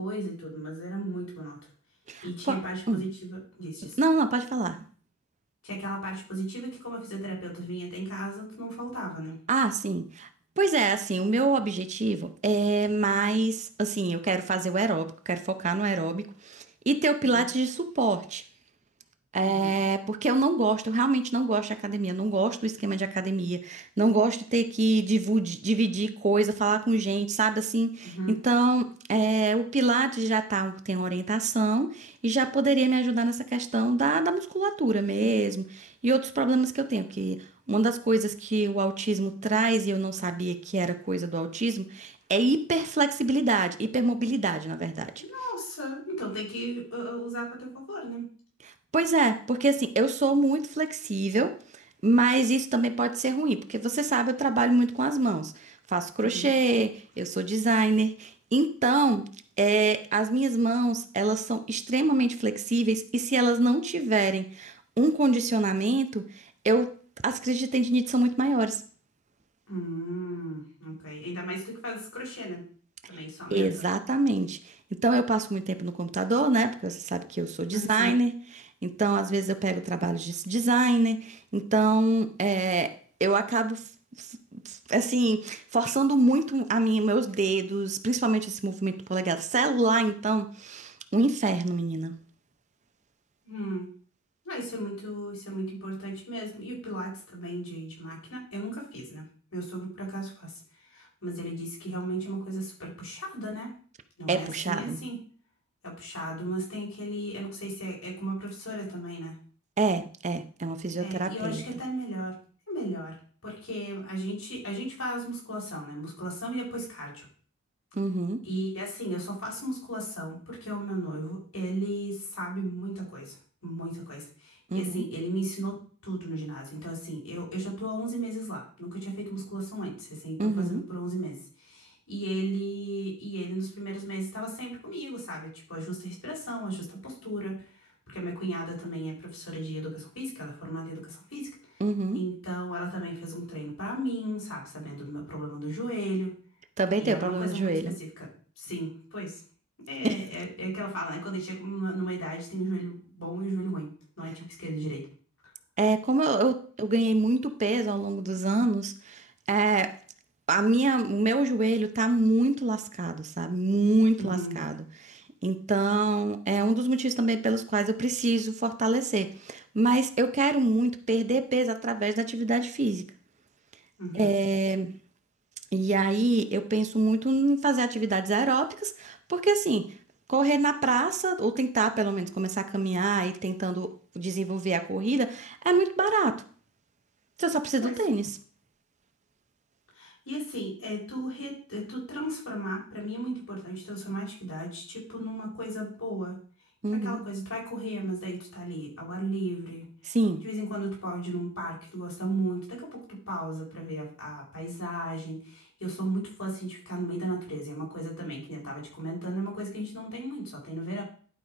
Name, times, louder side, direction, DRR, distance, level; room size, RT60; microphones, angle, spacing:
voice 1, 0.0-1.6 2.2-4.0 5.6-9.4 17.2-17.5 19.4-19.8 28.0-28.4 45.2-48.3 56.2-56.5 69.7-72.7 73.1-73.8 77.7-78.1 93.4-93.8 94.4-99.2 99.5-100.5 100.9-103.7 104.2-105.2 105.8-109.3 111.0-112.3 112.7-113.2 113.4-117.2 118.4-123.3 123.6-125.7 126.0-141.5 142.1-146.3 147.0-148.3 148.6-149.4 149.9-153.9 154.2-155.0 164.2-164.6 174.0-174.3 187.8-188.0 189.9-196.4 196.9-199.9 200.4-211.0, right 1 dB, 90° left, -2 dB, 4.5 m, -35 dB
voice 2, 2.1-2.6 2.9-3.0 4.0-4.8 9.5-10.3 10.6-18.4 19.3-37.4 37.7-45.1 48.9-51.5 52.0-59.2 59.6-66.2 66.6-66.9 67.2-68.8 73.5-74.6 75.0-82.9 83.2-83.8 84.2-92.1 104.3-105.0 109.8-111.6 118.0-118.4 124.7-125.0 130.4-130.8 141.8-142.2 146.8-148.0 150.0-150.1 155.8-159.9 160.5-173.0 174.1-174.9 175.7-179.8 180.3-183.9 184.2-186.3 187.4-188.3 196.8-197.2 200.1-200.4, right 3 dB, 35° right, 10 dB, 0.6 m, -25 dB
11.0 x 4.8 x 5.1 m, 0.43 s
head